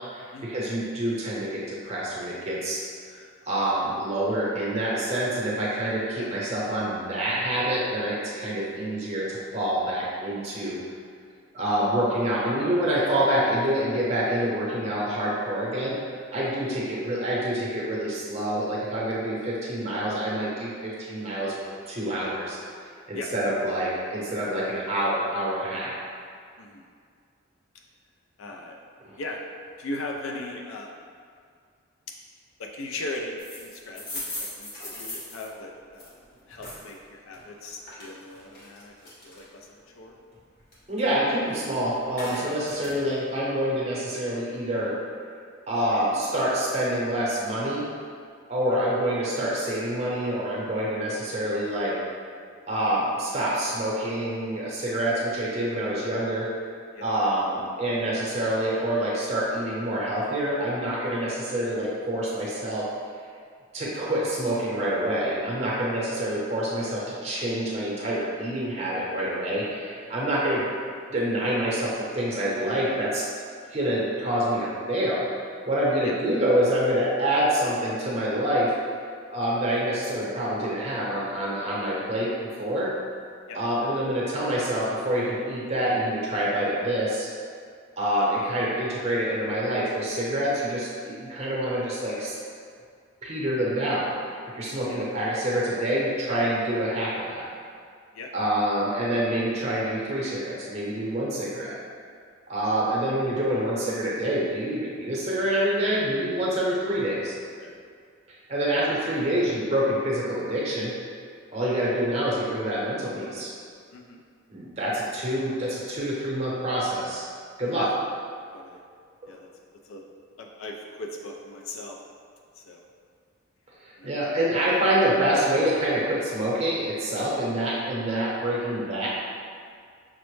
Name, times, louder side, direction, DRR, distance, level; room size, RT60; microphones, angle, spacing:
voice 1, 0.1-2.8 3.1-10.8 11.5-22.6 23.1-26.0 29.0-29.1 40.9-44.9 45.7-47.9 48.5-52.0 52.7-56.5 57.0-62.9 63.7-70.7 71.1-73.2 73.7-78.7 79.3-82.9 83.5-87.3 88.0-92.4 93.2-97.5 98.3-101.7 102.5-107.4 108.3-110.9 111.5-113.5 114.5-117.3 117.6-117.9 119.2-119.3 123.8-129.1, right 1 dB, 30° right, -6 dB, 0.7 m, -26 dB
voice 2, 28.4-28.8 29.2-29.4 29.8-31.0 32.6-36.1 36.5-39.7 39.9-40.1 48.7-48.8 56.9-57.1 70.0-70.2 76.0-76.2 83.5-83.6 94.9-95.0 98.1-98.3 107.6-107.7 113.9-114.2 117.7-117.9 118.5-118.8 119.3-119.5 119.8-120.0 120.4-122.0 122.6-122.8 124.0-124.1 124.8-125.0, left 2 dB, 75° left, 0 dB, 0.4 m, -38 dB
sound 1, 33.4-36.9 37.3-39.7 40.1-41.7 41.9-43.0, left 1 dB, 50° left, 0.9 m, -39 dB
5.7 x 2.1 x 3.1 m, 2.2 s
head